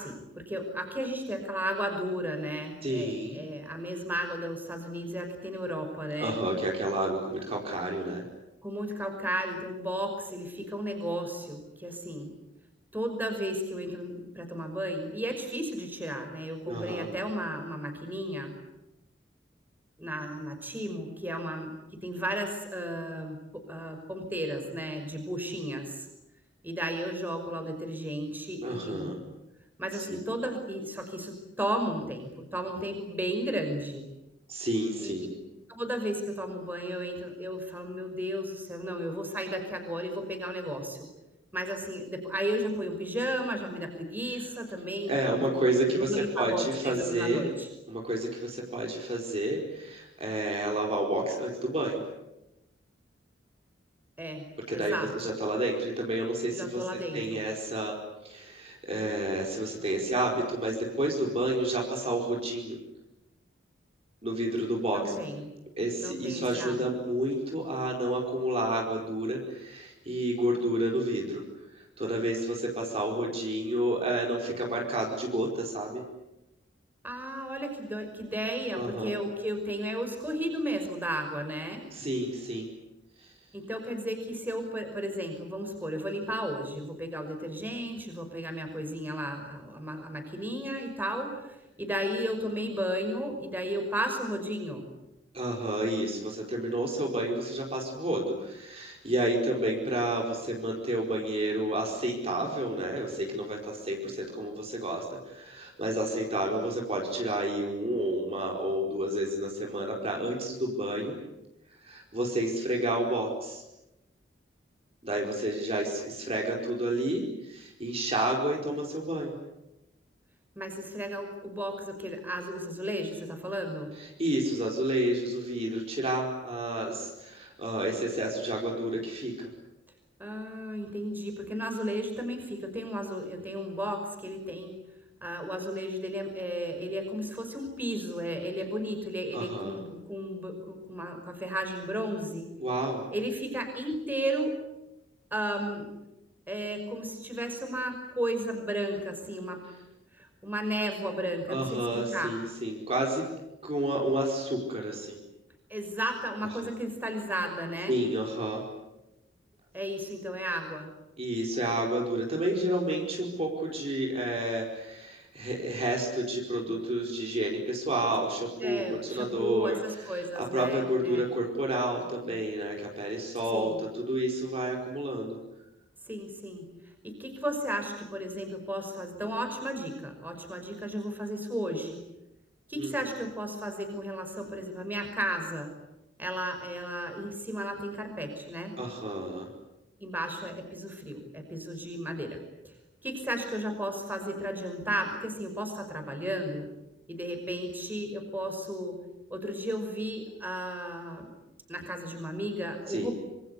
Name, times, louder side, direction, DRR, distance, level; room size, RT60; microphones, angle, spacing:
voice 1, 0.0-6.4 8.6-12.3 12.9-18.5 20.0-21.8 22.0-23.4 23.7-26.1 26.6-29.1 29.8-34.0 35.0-35.1 35.7-41.1 41.5-45.6 45.9-47.7 54.2-55.3 56.5-57.4 64.9-65.5 66.0-66.9 77.0-81.9 83.5-94.8 120.6-123.9 130.2-134.7 135.2-142.5 143.1-144.5 145.3-145.9 146.5-149.6 150.2-152.3 155.7-157.9 159.7-160.9 168.1-168.2 168.6-171.3 173.5-173.8 176.1-176.6 177.0-182.0 182.7-185.7 186.2-188.7 190.0-192.7 193.0-196.7 197.1-199.0 199.3-201.3 201.7-203.1, equal, 10° right, 5 dB, 5.6 m, -34 dB
voice 2, 2.8-3.4 6.2-8.2 16.7-17.1 28.6-29.2 29.9-30.2 34.5-35.3 45.1-47.5 47.9-52.0 54.7-58.0 58.2-62.8 64.2-65.1 65.8-71.4 71.7-76.0 78.7-79.1 81.9-82.7 95.3-111.2 111.8-113.6 115.0-119.3 124.0-129.5 139.3-139.8 142.6-143.0 151.5-153.3 153.6-155.2 157.9-158.6 161.2-169.8 170.1-175.4 182.7-183.1 188.8-189.5 202.9-203.1, right 1 dB, 35° right, 0 dB, 4.9 m, -30 dB
26.5 x 26.5 x 8.3 m, 0.93 s
head